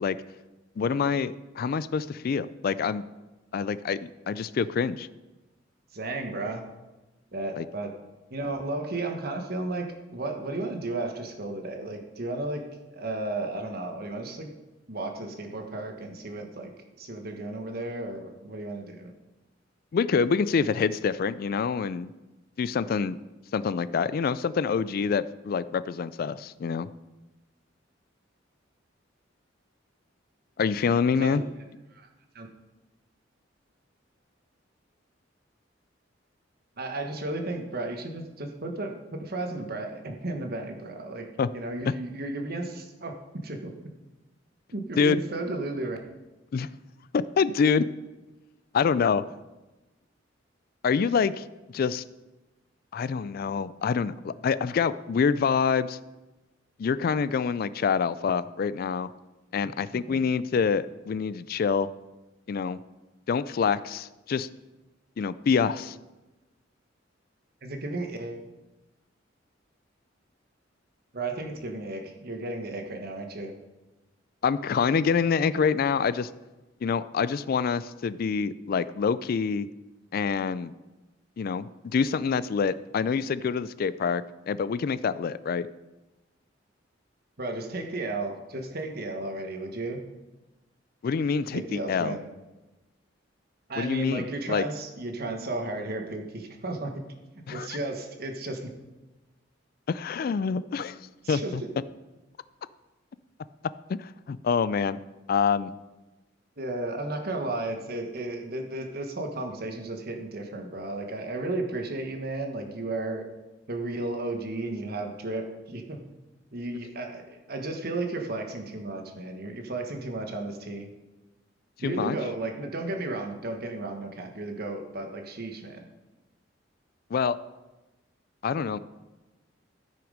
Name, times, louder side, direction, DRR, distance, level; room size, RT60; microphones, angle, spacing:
voice 1, 0.8-3.0 3.5-5.1 7.6-7.7 19.9-22.1 22.6-23.2 23.5-26.9 30.6-31.4 41.4-41.5 45.0-45.2 46.5-46.7 47.1-47.9 48.7-49.2 50.8-51.4 51.7-52.0 52.9-56.0 56.8-59.1 59.5-61.9 62.5-62.8 63.3-64.5 65.2-66.0 74.4-76.3 76.8-79.7 80.1-80.7 81.4-85.7 91.0-92.2 93.8-94.6 97.5-97.7 99.9-101.0 101.3-101.6 103.9-105.0 105.3-105.7 121.8-122.2 127.1-127.4 128.4-128.8, left 6 dB, 50° left, 16 dB, 0.3 m, -26 dB
voice 2, 5.9-6.6 7.3-7.9 8.3-12.6 12.9-14.5 14.9-16.7 17.0-19.1 31.2-31.4 31.9-32.1 32.3-32.5 36.8-41.3 41.5-43.2 43.4-43.7 44.7-46.0 59.9-60.2 67.6-68.5 71.1-73.5 87.4-90.0 91.5-92.3 93.7-96.9 97.5-98.7 101.2-101.7 106.6-113.2 113.7-116.0 116.5-120.9 121.8-125.9, right 2 dB, 55° right, 4 dB, 1.3 m, -34 dB
13.5 x 6.1 x 5.1 m, 1.1 s
head